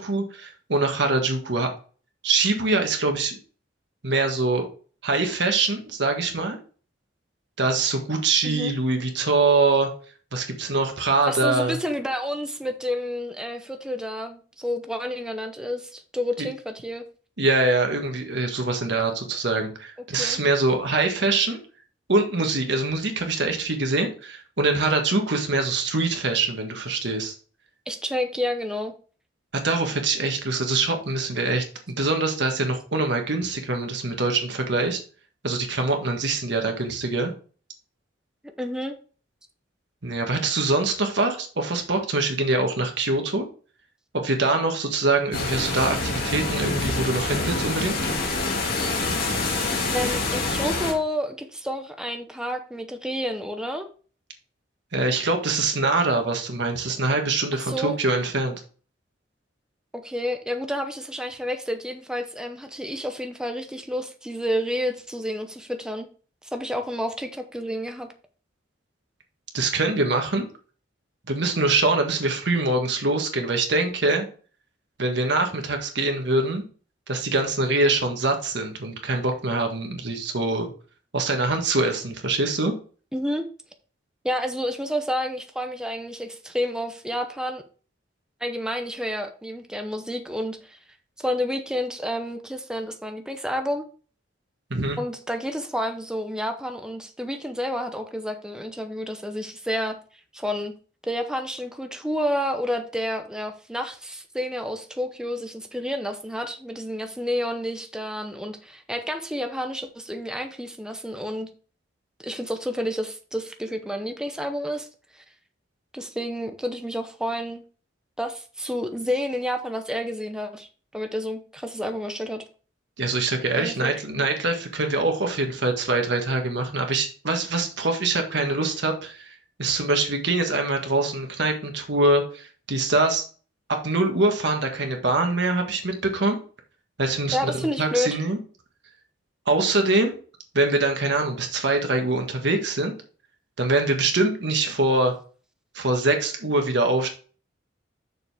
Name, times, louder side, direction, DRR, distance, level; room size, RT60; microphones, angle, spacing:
voice 1, 0.0-1.7 2.2-3.4 4.0-4.7 5.0-6.6 7.6-9.9 10.3-11.8 16.4-16.5 17.4-21.6 22.1-27.3 29.5-35.0 35.4-37.3 40.0-43.5 44.1-48.0 54.9-58.6 69.5-70.5 71.3-74.3 75.0-76.6 77.1-80.7 81.1-82.7 94.7-95.0 123.0-129.3 129.6-133.2 133.8-136.4 137.0-138.4 139.5-140.2 140.5-142.9 143.6-145.1 145.8-147.1, right 2 dB, 65° right, 4 dB, 1.6 m, -24 dB
voice 2, 11.3-17.0 20.2-20.4 27.9-28.9 38.6-38.9 49.9-53.9 57.5-58.0 60.0-66.1 66.4-68.1 83.1-83.5 84.2-87.6 88.4-90.8 91.2-93.9 95.0-100.0 100.3-100.7 101.0-111.5 112.2-114.9 115.1-115.2 115.9-117.6 118.2-122.4 123.5-123.9 137.3-138.2, equal, 5° right, 6 dB, 0.7 m, -30 dB
sound 1, 45.3-50.9, left 2 dB, 55° left, 2.3 m, -26 dB
7.0 x 6.6 x 3.5 m, 0.39 s
head